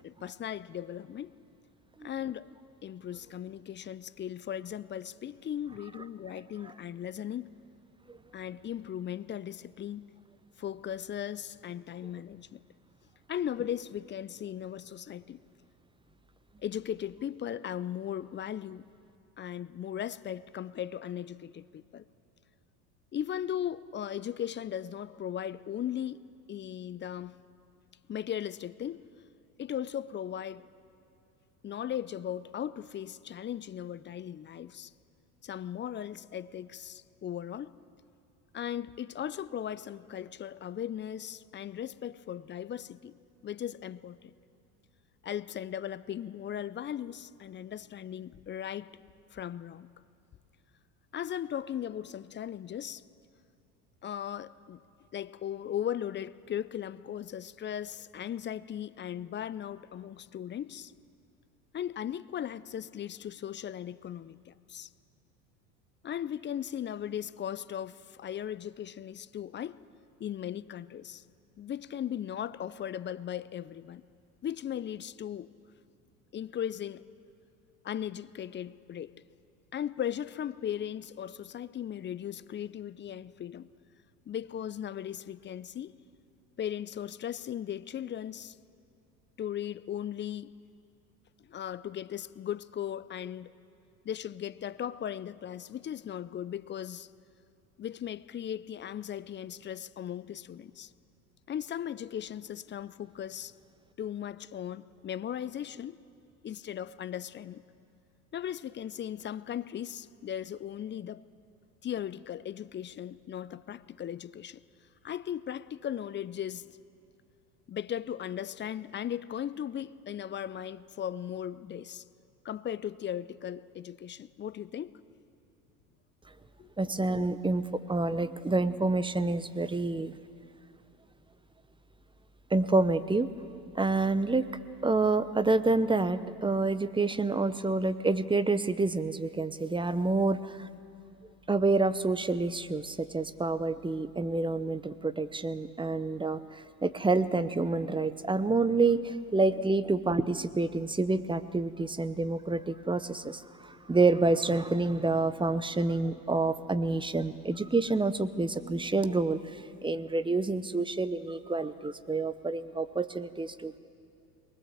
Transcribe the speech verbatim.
personality development and improves communication skill. For example, speaking, reading, writing, and listening, and improve mental discipline, focuses, and time management. And nowadays, we can see in our society, educated people have more value and more respect compared to uneducated people. Even though uh, education does not provide only eh, the materialistic thing, it also provide knowledge about how to face challenge in our daily lives, some morals, ethics overall, and it also provides some cultural awareness and respect for diversity, which is important. Helps in developing moral values and understanding right from wrong. As I'm talking about some challenges, uh, like o- overloaded curriculum causes stress, anxiety, and burnout among students, and unequal access leads to social and economic gaps. And we can see nowadays cost of higher education is too high in many countries, which can be not affordable by everyone, which may leads to increase in uneducated rate. And pressure from parents or society may reduce creativity and freedom, because nowadays we can see parents are stressing their children's to read only uh, to get this good score, and they should get the topper in the class, which is not good, because which may create the anxiety and stress among the students. And some education system focus too much on memorization instead of understanding. Nowadays we can say in some countries there is only the theoretical education, not the practical education. I think practical knowledge is better to understand, and it's going to be in our mind for more days compared to theoretical education. What do you think? It's an info, uh, like the information is very informative. And like uh, other than that, uh, education also, like educated citizens, we can say they are more aware of social issues such as poverty, environmental protection, and uh, like health and human rights are more likely to participate in civic activities and democratic processes, thereby strengthening the functioning of a nation. Education also plays a crucial role in reducing social inequalities by offering opportunities to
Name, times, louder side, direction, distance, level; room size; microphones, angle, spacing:
voice 1, 0.0-1.3 2.0-2.5 2.8-7.5 8.3-10.1 10.6-12.6 13.3-15.4 16.6-18.9 19.4-22.0 23.1-27.3 28.1-29.1 29.6-30.6 31.6-34.9 35.4-37.8 38.5-43.1 43.4-44.3 45.2-48.9 49.3-49.9 51.1-53.0 54.0-54.8 55.1-60.9 61.7-64.9 66.0-69.8 70.2-71.2 71.6-74.0 74.4-75.5 76.3-77.1 77.8-79.1 79.7-83.7 84.3-85.9 86.6-88.6 89.4-90.6 91.5-93.5 94.0-97.1 97.8-100.9 101.5-103.5 104.0-106.0 106.4-107.6 108.3-111.2 111.8-114.6 115.0-116.6 117.7-122.0 122.4-124.9 126.6-126.7 149.1-149.2, left 10 dB, 25° left, 0.5 m, -37 dB
voice 2, 126.8-130.1 132.5-133.3 133.7-134.5 134.8-140.7 141.5-163.8, right 3 dB, 10° right, 0.8 m, -28 dB
23.0 x 20.0 x 7.5 m
hypercardioid pair, 75°, 48 cm